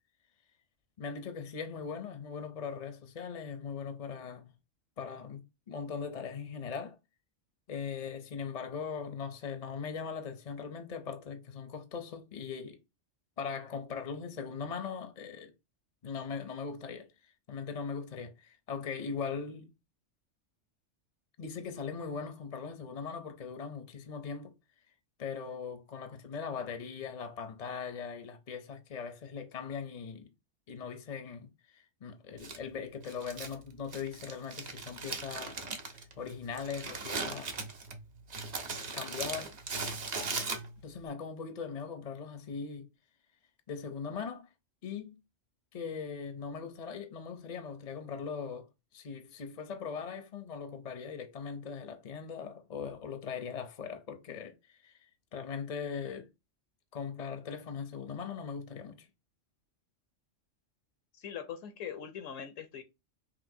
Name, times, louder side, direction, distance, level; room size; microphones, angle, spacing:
voice 1, 1.0-4.5 5.0-7.0 7.7-12.8 13.4-15.5 16.0-17.1 17.5-19.7 21.4-24.5 25.2-30.3 30.7-35.6 36.2-37.6 38.9-39.5 40.8-42.9 43.7-44.5 44.8-45.2 45.7-55.0 55.3-56.3 56.9-59.1, left 6 dB, 45° left, 0.5 m, -40 dB
Crumpling crinkling, 32.4-41.0, right 4 dB, 45° right, 0.6 m, -39 dB
voice 2, 61.1-62.8, left 8 dB, 80° left, 1.0 m, -42 dB
5.9 x 2.6 x 2.6 m
omnidirectional pair, 1.3 m